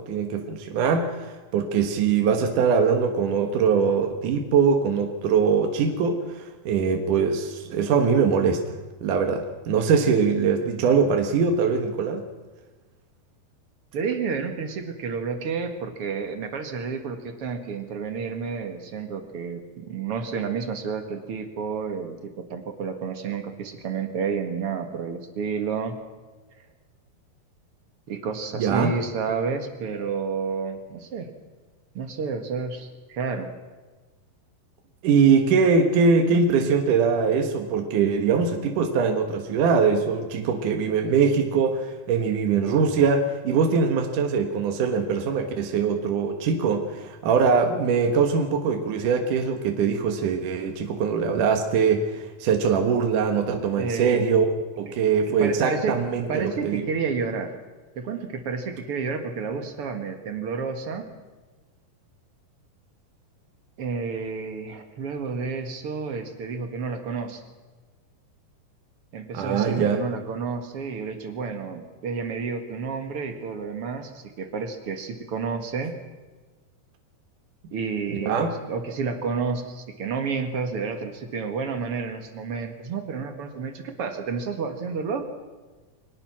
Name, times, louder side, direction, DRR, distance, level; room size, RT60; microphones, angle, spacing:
voice 1, 0.0-8.8 9.0-12.3 28.5-28.9 35.0-54.5 54.8-56.9 69.3-70.0 78.1-78.5, right 5 dB, 65° right, 4 dB, 2.7 m, -22 dB
voice 2, 13.9-26.0 28.1-31.3 31.9-33.5 53.8-54.3 55.0-56.0 56.3-57.6 58.0-61.1 63.8-67.4 69.1-76.0 77.7-85.3, right 5 dB, 50° right, 6 dB, 2.1 m, -30 dB
23.0 x 19.0 x 6.2 m, 1.3 s
omnidirectional pair, 4.4 m